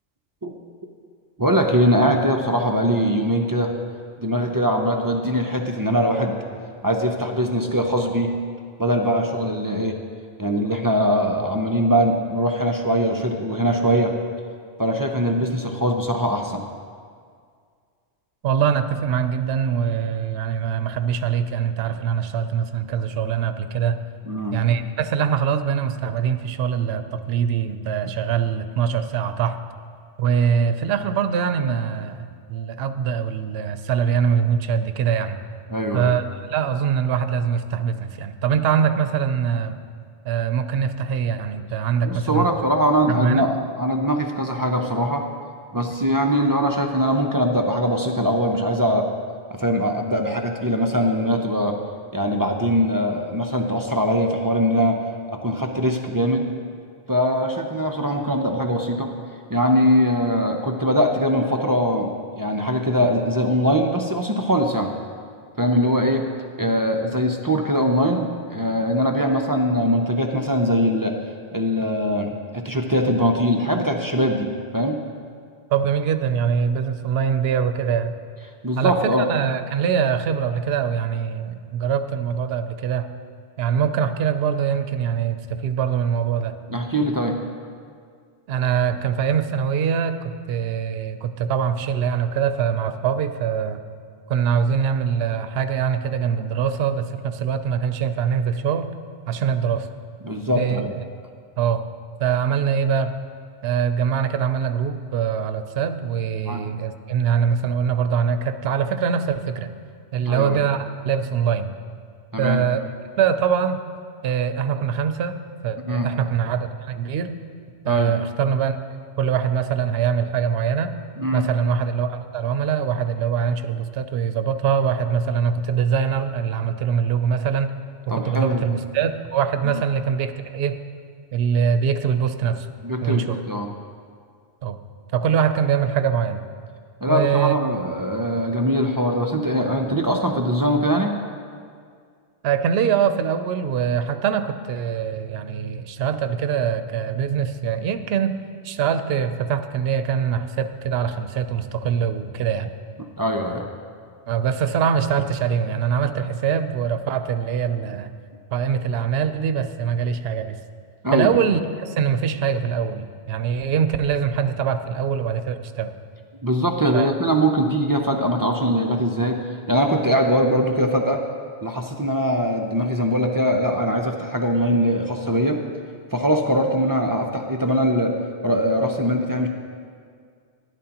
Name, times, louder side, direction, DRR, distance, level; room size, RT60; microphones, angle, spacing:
voice 1, 1.4-3.7 4.2-8.3 8.8-10.0 10.4-14.1 14.8-16.6 24.3-24.6 35.7-36.1 42.0-45.2 45.7-49.0 49.6-51.7 52.1-55.0 55.3-56.5 57.1-59.1 59.5-64.9 65.6-66.2 66.6-71.1 71.5-74.5 74.7-75.0 78.6-79.3 86.7-87.4 100.2-100.9 106.4-106.7 110.2-110.6 112.3-112.7 115.9-116.1 117.8-118.1 121.2-121.5 128.1-128.8 129.7-129.8 132.8-133.7 137.0-141.1 153.2-153.7 161.0-161.3 166.4-169.4 169.7-171.2 171.6-175.6 176.1-178.1 178.4-179.5, equal, 35° right, 2 dB, 0.3 m, -21 dB
voice 2, 18.4-24.0 24.5-29.6 30.2-35.4 35.9-36.2 36.5-39.8 40.2-42.5 43.1-43.4 75.7-78.1 78.8-83.1 83.6-86.6 88.5-93.8 94.3-98.9 99.3-99.9 100.5-100.8 101.6-101.8 102.2-103.1 103.6-109.7 110.1-111.7 112.4-112.8 113.2-113.8 114.2-115.4 115.6-117.3 117.8-118.8 119.2-121.0 121.3-127.7 128.1-130.8 131.3-132.7 133.0-133.4 134.6-134.8 135.1-136.5 137.1-137.5 142.4-148.3 148.6-152.7 154.3-158.1 158.5-160.6 161.1-165.9 166.9-167.1, right 7 dB, 65° right, 10 dB, 0.7 m, -23 dB
12.5 x 10.5 x 2.9 m, 2.1 s
omnidirectional pair, 1.2 m